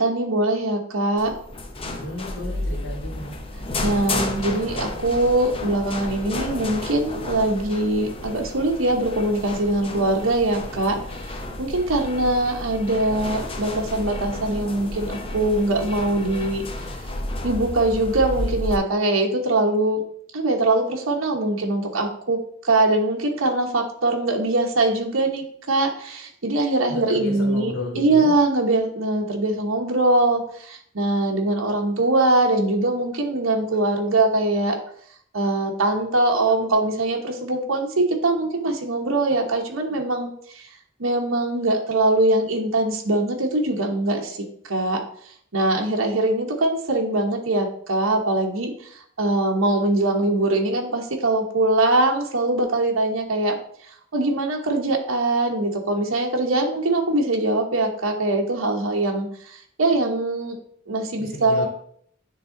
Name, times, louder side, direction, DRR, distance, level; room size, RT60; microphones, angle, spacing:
voice 1, 0.0-1.3 3.8-11.0 11.6-16.6 17.4-20.0 20.3-22.4 22.6-34.8 35.3-40.6 41.0-44.4 44.7-45.0 45.5-48.7 49.2-53.5 54.1-60.6 60.9-61.6, right 2 dB, 80° right, 1 dB, 1.1 m, -22 dB
sound 1, 1.2-18.8, left 2 dB, 25° left, 0.7 m, -32 dB
voice 2, 2.0-3.4 26.9-28.3 61.2-61.7, left 1 dB, 75° left, -1 dB, 1.8 m, -33 dB
9.8 x 3.4 x 3.9 m, 0.62 s
head